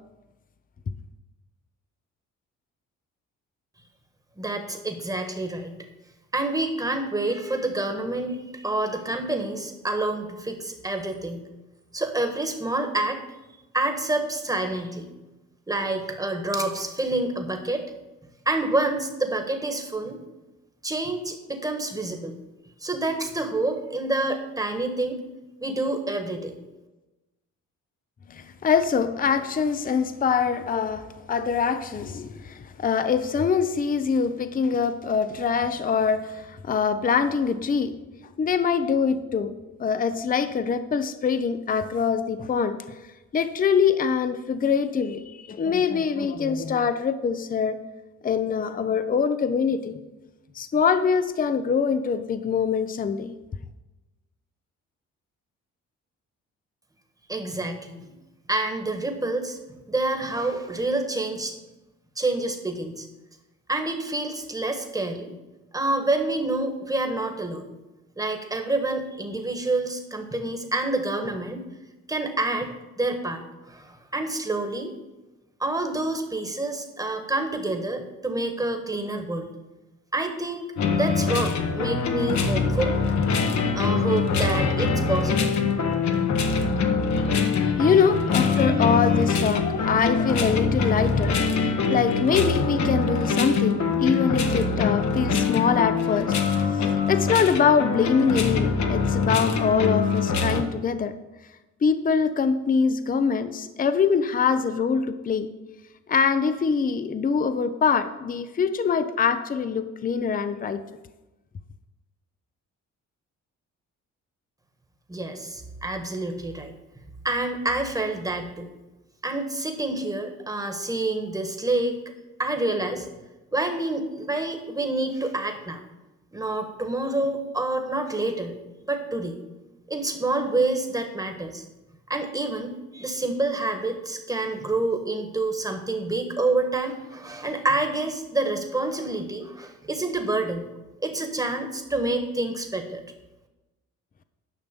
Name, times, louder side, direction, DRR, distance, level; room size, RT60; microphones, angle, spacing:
voice 1, 4.4-5.8 6.3-11.5 11.9-13.2 13.7-15.1 15.7-17.8 18.4-20.2 20.8-22.4 22.8-25.2 25.6-26.5 57.3-58.1 58.5-59.6 59.9-61.5 62.2-63.1 63.7-65.3 65.7-67.7 68.2-71.6 72.1-74.9 75.6-79.5 80.1-83.0 83.7-85.6 115.1-116.7 117.2-118.7 119.2-122.0 122.4-123.1 123.5-125.8 126.3-128.6 128.9-129.4 129.9-131.6 132.1-140.7 141.0-143.0, right 2 dB, 10° right, 5 dB, 1.4 m, -28 dB
voice 2, 28.3-37.9 38.4-39.5 39.8-42.8 43.3-47.8 48.2-50.0 50.6-53.3 87.6-96.3 96.7-101.2 101.8-105.5 106.1-110.8, left 6 dB, 30° left, 11 dB, 0.6 m, -24 dB
sound 1, 80.8-100.6, left 5 dB, 65° left, 1.2 m, -24 dB
10.0 x 5.9 x 5.3 m, 1.1 s
cardioid pair, 90°, 30 cm